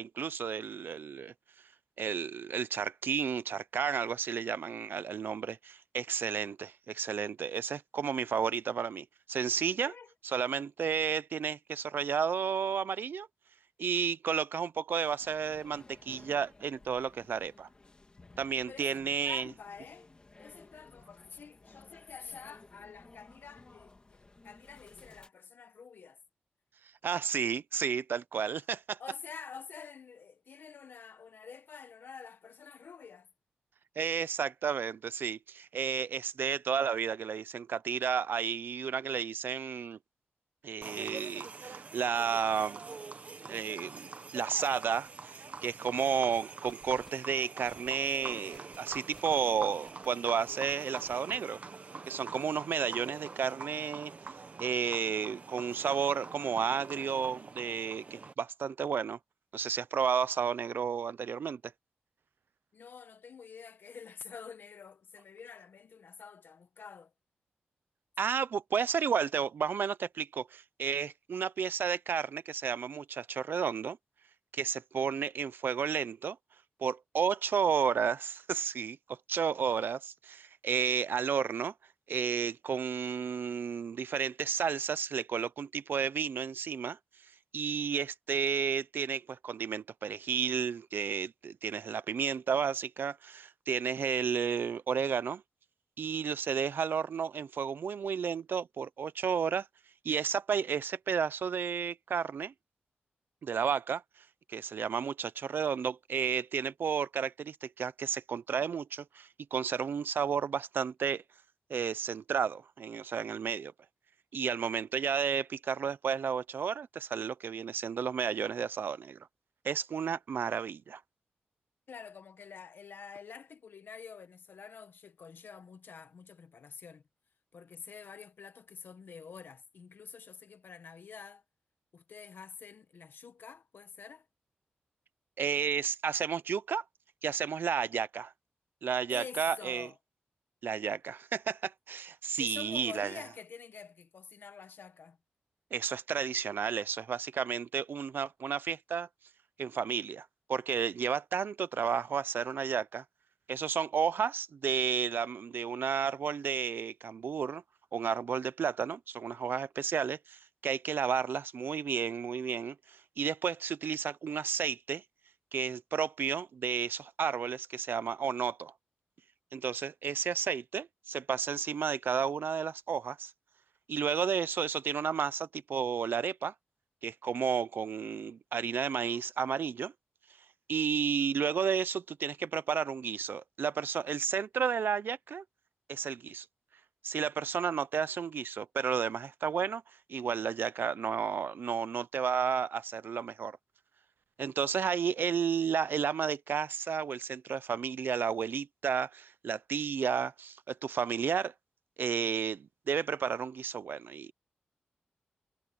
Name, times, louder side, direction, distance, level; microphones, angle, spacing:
voice 1, 0.0-1.3 2.0-9.9 10.2-13.3 13.8-17.7 18.4-19.5 27.0-29.0 34.0-40.0 40.6-42.8 43.4-51.6 52.1-54.1 54.6-59.2 59.5-61.6 68.2-74.0 74.5-76.4 76.8-81.7 82.1-87.0 87.5-95.4 96.0-99.7 100.0-102.5 103.4-104.0 104.5-111.2 111.7-113.7 114.3-119.2 119.6-121.0 135.4-136.8 137.2-138.3 138.8-139.9 140.6-143.2 145.7-149.1 149.6-153.0 153.5-157.6 157.9-165.0 165.5-168.7 169.5-173.3 173.9-176.5 177.0-179.9 180.7-185.4 185.9-186.5 187.0-189.8 190.1-193.6 194.4-201.5 202.0-204.3, right 7 dB, 75° right, 0.6 m, -32 dB
voice 2, 9.7-10.1 18.7-20.1 20.4-26.2 29.0-33.3 62.7-67.1 121.9-127.0 127.5-131.4 131.9-134.3 139.1-139.9 142.4-145.2, left 6 dB, 70° left, 1.4 m, -48 dB
sound 1, 15.2-25.3, left 3 dB, 30° left, 3.6 m, -57 dB
sound 2, 40.8-58.3, right 4 dB, 40° right, 1.2 m, -46 dB
sound 3, 45.1-45.2 45.5-45.7 46.1-46.4 46.7-47.1 47.6-47.9 48.2-49.5 49.9-50.1 50.5-51.6, equal, ahead, 1.5 m, -57 dB
wide cardioid pair, 145°, 4 cm